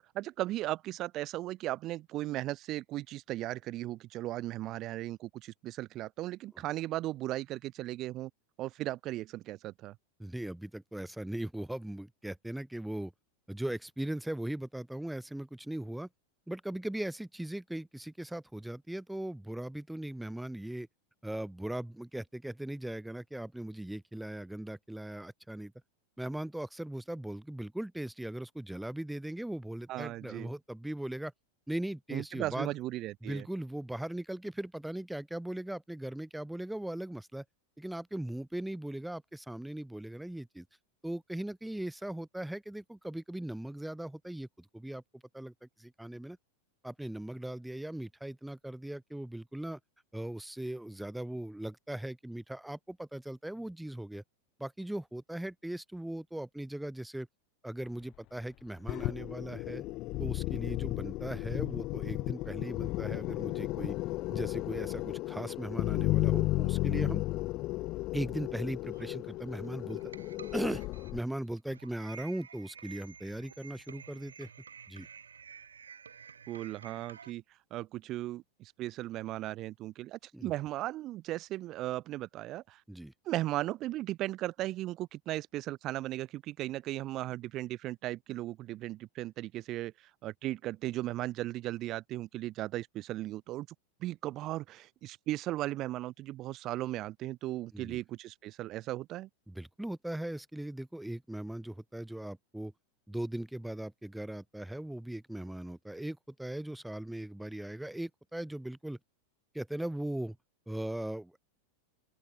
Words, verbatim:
अच्छा, कभी आपके साथ ऐसा हुआ है कि आपने कोई मेहनत से कोई चीज़ तैयार करी हो कि चलो आज मेहमान आ रहे हैं, इनको कुछ स्पेशल खिलाता हूँ, लेकिन खाने के बाद वो बुराई करके चले गए हों और फिर आपका रिएक्शन कैसा था? नहीं, अभी तक तो ऐसा नहीं हुआ। म कहते हैं ना कि वो जो एक्सपीरियंस है वही बताता हूँ, ऐसे में कुछ नहीं हुआ। बट कभी-कभी ऐसी चीज़ें कई किसी के साथ हो जाती है तो बुरा भी तो नहीं, मेहमान ये अ, बुरा कहते-कहते नहीं जाएगा ना कि आपने मुझे ये खिलाया, गंदा खिलाया, अच्छा नहीं था। मेहमान तो अक्सर पूछता है बोल के बिल्कुल टेस्टी, अगर उसको जला भी दे देंगे वो बोल देता हाँ है, जी, वो तब भी बोलेगा नहीं, नहीं उनके टेस्टी पास भी बात। मजबूरी रहती है। बिल्कुल, वो बाहर निकल के फिर पता नहीं क्या-क्या बोलेगा, अपने घर में क्या बोलेगा वो अलग मसला है। लेकिन आपके मुँह पे नहीं बोलेगा, आपके सामने नहीं बोलेगा ना ये चीज़। तो कहीं न कहीं ऐसा होता है कि देखो कभी-कभी नमक ज़्यादा होता है, ये खुद को भी आपको पता लगता है किसी खाने में ना, आपने नमक डाल दिया या मीठा इतना कर दिया कि वो बिल्कुल ना अ, उससे ज़्यादा वो लगता है कि मीठा आपको पता चलता है, वो चीज़ हो गया। बाकी जो होता है टेस्ट वो तो अपनी जगह, जैसे अगर मुझे पता है कि मेहमान आने वाला है, तो उसके लिए जो बनता है वो तो एक दिन पहले ही बनता है। अगर मुझे कोई जैसे कोई ऐसा कुछ ख़ास मेहमान आने वाला हो, तो उसके लिए हम एक दिन पहले ही प्रिपरेशन करता है। मेहमान बोलता मेहमान बोलता है कि मैं आ रहा हूँ, तो उसके लिए हम तैयारी करना शुरू कर देते हैं। जी। बिल्कुल, हाँ, कि अ, कुछ स्पेशल मेहमान आ रहे हैं तो उनके लिए अच्छा हुँ, मेहमान जैसे अ, आपने बताया, जी। मेहमानों पे भी डिपेंड करता है कि उनको कितना स्पेशल खाना बनेगा क्योंकि कहीं न कहीं हम अ, डिफरेंट डिफरेंट टाइप के लोगों को डिफरेंट डिफरेंट तरीके से अ, ट्रीट करते हैं। जो मेहमान जल्दी-जल्दी आते हैं उनके लिए ज़्यादा स्पेशल नहीं होता और जो कभी-कभार स्पेशल वाले मेहमान होते हैं जो बहुत सालों में आते हैं तो उनके जी। लिए कुछ स्पेशल ऐसा होता है? बिल्कुल होता है, इसके लिए देखो एक मेहमान जो होता है, जो आपको दो दिन के बाद आपके घर आता है, वो भी एक मेहमान होता है। एक होता है जो साल में एक बार ही आएगा, एक होता है जो बिल्कुल कहते हैं ना वो अ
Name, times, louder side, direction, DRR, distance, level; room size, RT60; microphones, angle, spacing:
voice 1, 0.1-8.3 8.6-10.0 29.9-30.5 32.1-33.5 76.5-77.4 77.7-82.8 83.2-93.7 94.0-99.3, right 15 dB, 35° right, 1.3 m, -37 dB
voice 2, 10.2-13.1 13.5-16.1 16.5-20.9 21.2-25.7 26.2-31.3 31.7-32.7 33.2-37.4 37.8-40.7 41.0-46.4 46.8-49.8 50.1-54.2 54.6-57.3 57.6-59.8 60.2-64.0 64.3-67.2 68.1-70.0 70.5-70.9 71.1-74.5 74.9-75.1 80.3-80.5 82.9-83.1 97.7-98.0 99.5-102.7 103.1-109.0 109.5-110.4 110.7-111.4, right 1 dB, 5° right, 2.7 m, -39 dB
sound 1, 58.9-71.2, left 19 dB, 40° left, 0.7 m, -33 dB
sound 2, 68.9-77.3, right 7 dB, 70° right, 7.2 m, -51 dB
open air
figure-of-eight pair, 90°, 0 cm